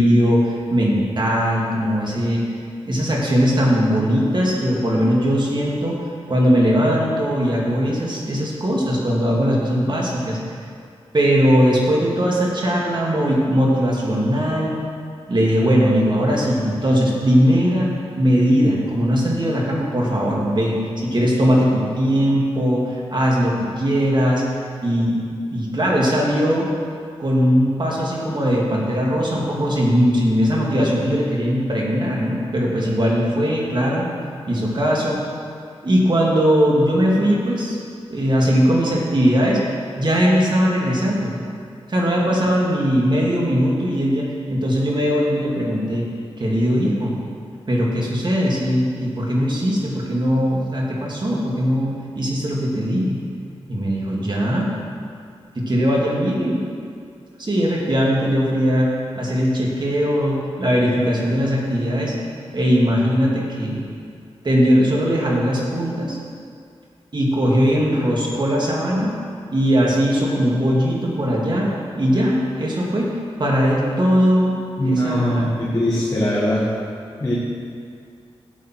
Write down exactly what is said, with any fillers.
mental, como ese esas acciones tan bonitas que por lo menos yo siento cuando me levanto y hago esas esas cosas, cuando hago las cosas básicas. Pero después de toda esta charla movi motivacional, le dije: "Bueno, amigo, ahora sí, entonces, primera medida, como no has tendido la cama, por favor, ve, si quieres tómate tu tiempo, haz lo que quieras", y y claro, he salido con un paso así como de Pantera Rosa, un poco sin sin esa motivación que yo le quería impregnar, ¿no? Pero, pues, igual él fue, claro, hizo caso. Y cuando yo me fui, pues, eh, a seguir con mis actividades, ya él estaba regresando. O sea, no había pasado ni medio minuto y él ya entonces yo me devolví y le pregunté: "Querido hijo, ¿pero qué sucede? Sí, ¿y por qué no hiciste? ¿Por qué no? O sea, ¿qué pasó? ¿Por qué no hiciste lo que te dije?". Y me dijo: "Ya, si quiere vaya y mire". Sí, efectivamente, yo fui a hacer el chequeo, la verificación de las actividades, e imagínate que tendió solo le jaló las puntas y cogió y enroscó la sábana y así hizo como un bollito por allá y ya, eso fue, para él todo esa No, qué triste, la verdad. Eh,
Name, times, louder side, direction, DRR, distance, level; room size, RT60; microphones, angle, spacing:
voice 1, 0.0-2.4 2.9-6.0 6.3-10.4 11.1-14.8 15.3-17.9 18.2-24.4 24.8-25.2 25.5-26.7 27.2-34.1 34.5-35.2 35.8-37.8 38.1-39.6 40.0-41.4 41.9-46.1 46.4-47.2 47.7-53.2 53.7-54.7 55.6-56.6 57.4-58.9 59.2-62.1 62.5-63.8 64.4-66.2 67.1-69.1 69.5-71.7 72.0-74.6 74.8-75.5, equal, 45° right, -3 dB, 2.5 m, -19 dB
voice 2, 74.8-76.7 77.2-77.4, equal, 35° left, -6 dB, 1.8 m, -20 dB
13.0 x 8.3 x 4.5 m, 2.3 s
wide cardioid pair, 70°, 10 cm